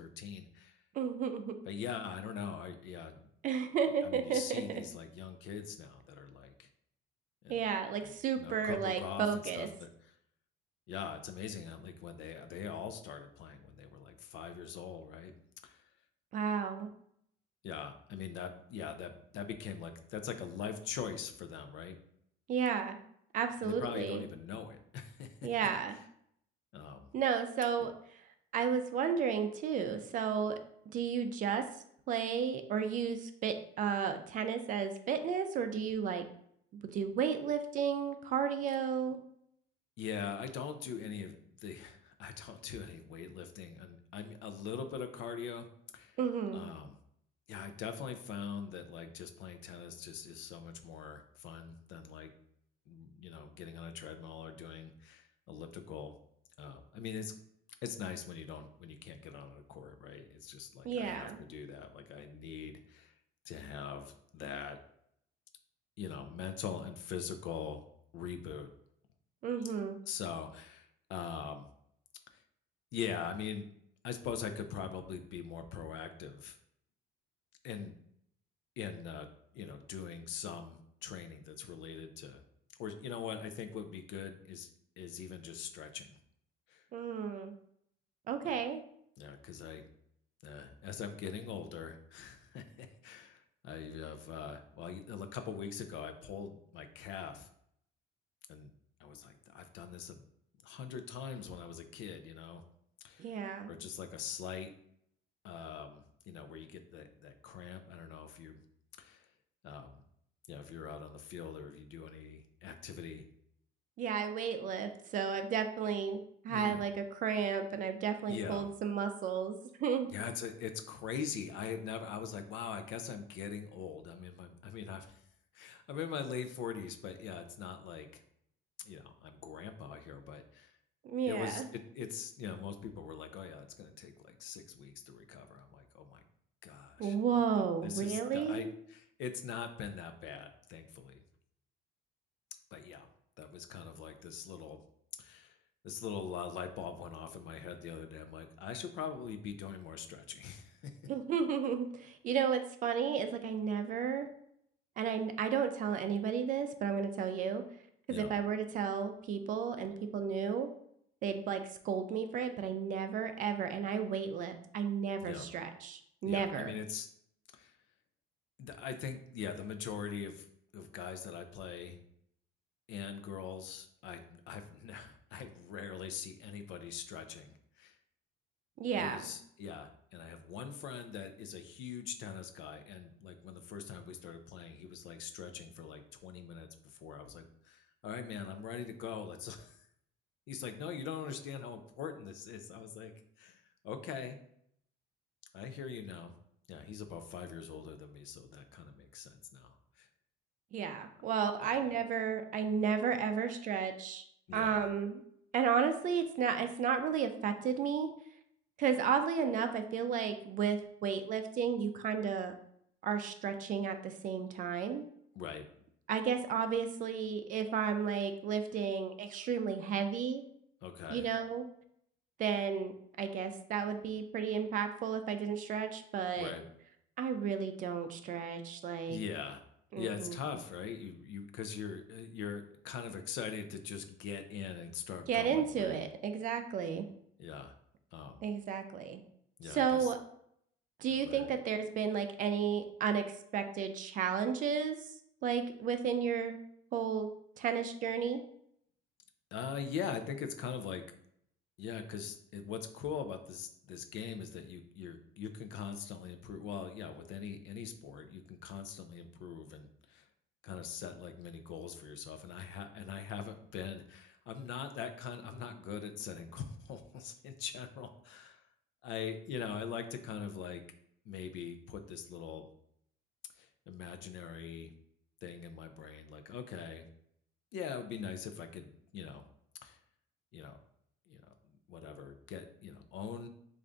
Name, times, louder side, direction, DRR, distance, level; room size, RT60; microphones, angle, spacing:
voice 1, 0.0-0.8 1.7-3.2 4.0-6.7 7.4-7.7 8.0-8.1 8.4-10.1 10.9-15.3 15.6-15.8 17.6-22.0 23.6-25.5 26.7-27.1 27.8-27.9 40.0-45.7 45.9-46.2 46.5-47.0 47.5-52.3 52.9-56.1 56.6-57.3 57.8-63.1 63.5-64.8 66.0-67.8 68.1-68.7 70.1-71.7 72.3-72.4 72.9-73.6 74.0-76.6 77.6-77.9 78.8-79.3 79.5-82.4 82.8-84.7 85.0-86.1 86.7-86.8 88.5-88.6 89.2-89.8 90.4-97.5 98.5-98.7 99.0-100.2 100.6-102.6 103.0-103.3 103.7-104.7 105.4-108.6 109.0-109.3 109.6-110.0 110.5-113.2 116.5-116.8 118.3-118.7 120.1-125.2 125.5-128.2 128.9-130.7 131.3-136.2 136.6-137.2 137.8-141.2 142.7-143.1 143.4-144.8 145.2-145.6 145.8-150.9 158.1-158.3 165.2-165.5 166.3-167.1 167.5-167.8 168.6-170.5 170.7-172.0 172.9-178.0 179.0-189.8 190.5-193.1 193.4-194.4 195.5-196.3 196.7-200.1 201.6-201.9 204.5-204.8 215.4-215.7 220.8-221.3 226.4-226.7 229.1-229.6 230.0-236.0 237.4-237.7 238.1-238.5 239.6-240.1 241.1-241.5 249.5-251.0 251.8-260.3 260.6-268.6 269.0-270.8 271.3-272.7 273.6-274.9 275.4-277.0 277.7-279.4 279.8-280.0 280.5-280.8 281.3-281.4 281.7-283.5, left 7 dB, 80° left, 7 dB, 0.5 m, -43 dB
voice 2, 1.0-1.5 3.4-4.8 7.5-9.7 16.3-16.9 22.5-23.0 23.3-24.2 25.4-26.0 27.1-27.9 28.5-30.6 30.9-31.6 32.1-36.2 36.7-39.2 46.2-46.7 60.9-61.4 69.4-70.0 86.9-87.5 88.3-88.8 103.2-103.7 114.0-120.1 131.0-131.7 137.0-138.7 151.1-154.3 155.0-157.6 158.1-160.7 161.2-166.7 178.8-179.3 200.7-204.2 204.5-205.2 205.5-208.1 208.8-212.5 213.0-215.0 216.1-220.4 221.1-221.7 222.4-222.9 223.2-226.5 227.2-229.2 229.9-230.4 235.3-237.1 238.4-239.2 239.7-240.2 241.0-243.2 243.5-245.0 245.4-246.6 246.9-247.3 247.6-248.4, right 7 dB, 45° right, 8 dB, 0.4 m, -33 dB
3.7 x 2.5 x 3.3 m, 0.69 s
cardioid pair, 150°, 19 cm